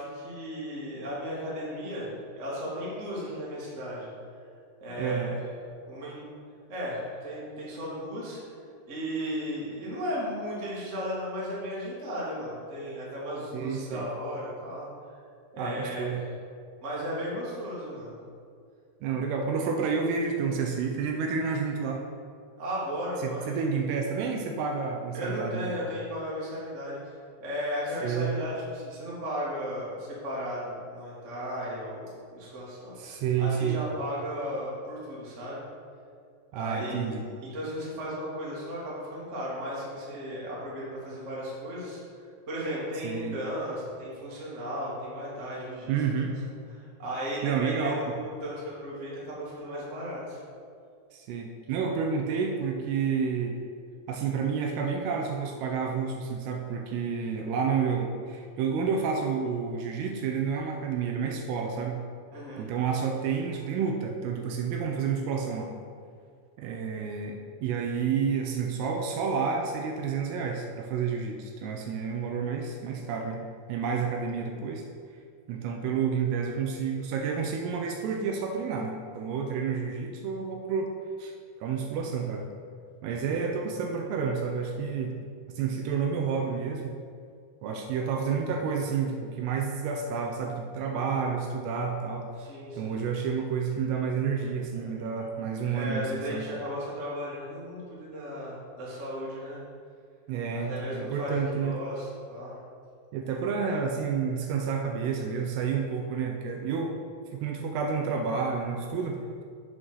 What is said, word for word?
Que a minha academia, ela só tem duas na minha cidade. É. É, uma em, é, tem, tem só duas. E, e não é muito elitizada, não, mas é bem agitada, mano. Tem até umas Sim, luzes da sim. hora e tal. Ah, tipo. É, mas é bem gostoso, mano. Não, legal. Quando eu for pra aí, eu vejo então no C C I, que a gente vai treinar junto lá. Ah, bora, Você, você bora. tem Gympass também? Você paga Eu não mensalidade tenho, eu também? tenho que pagar mensalidade. É, essa Sei. mensalidade, tipo assim, você não paga separado, Muay Thai ou musculação. Sei, Aqui já sei. paga por tudo, sabe? Ah, Aí, entendi. então se você faz uma coisa só, acaba ficando caro, mas se você aproveita para fazer várias coisas, por exemplo, tem Sei. dança, tem funcional, tem Muay Thai, Jiu-Jitsu, tudo assim. Uhum. Aí, Não, legal, dependendo pô. o tanto que aproveita, acaba ficando mais barato. Sei. Não, eu perguntei porque, assim, pra mim ia ficar bem caro se eu fosse pagar avulso, assim, sabe? Porque lá no meu... Eu, onde eu faço o, o jiu-jitsu, ele não é uma academia, ele é uma escola, sabe? Uhum. Então lá só tem, só tem luta. Então, tipo assim, não tem como fazer musculação lá. É, e aí, assim, só, só lá seria trezentos reais pra fazer jiu-jitsu. Então, assim, é um valor mais, mais caro, né? Tem mais academia depois. Então, pelo Gympass eu consigo. Só que eu consigo uma vez por dia só treinar, né? Então, ou eu treino jiu-jitsu ou eu vou pro, pra musculação, cara. Mas é, eu tô gostando pra caramba, sabe? Eu acho que, assim, se tornou meu hobby mesmo. Eu acho que eu tava fazendo muita coisa, assim, tipo, que mais desgastava, sabe? Tipo, trabalho, estudar e tal. Sim, Então, hoje sim. eu achei uma coisa que me dá mais energia, assim, me dá mais um ânimo, É, assim, daí a gente sabe? acaba só trabalhando e não cuida da, da saúde, né? Até É, é mesmo faz o que importante, né? gosta, pá. E até pra, assim, descansar a cabeça mesmo, sair um pouco, né? Porque eu fico muito focado no trabalho, no estudo.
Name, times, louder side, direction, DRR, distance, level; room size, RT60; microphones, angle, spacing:
voice 1, 0.0-2.1 2.3-4.1 4.8-5.4 5.8-6.3 6.7-8.4 8.8-14.9 15.5-16.3 16.8-18.1 22.6-23.5 25.1-27.0 27.4-35.6 36.5-42.0 42.5-46.0 46.7-50.4 62.3-62.7 92.4-93.0 94.8-94.9 95.6-99.6 100.5-102.6, equal, 40° right, -7 dB, 1.0 m, -35 dB
voice 2, 5.0-5.4 13.5-14.1 15.6-16.2 19.0-22.0 23.2-25.8 28.0-28.3 33.0-33.8 36.5-37.3 43.0-43.4 45.9-46.3 47.4-48.2 51.1-53.6 54.1-62.0 62.6-65.7 66.6-73.4 73.7-74.8 75.5-80.9 81.2-81.3 81.6-82.5 83.0-85.2 85.6-87.0 87.6-92.3 92.8-96.4 100.3-101.8 103.1-107.0 107.3-109.4, right 6 dB, 85° right, 3 dB, 2.5 m, -30 dB
7.9 x 3.8 x 6.3 m, 2.2 s
omnidirectional pair, 5.0 m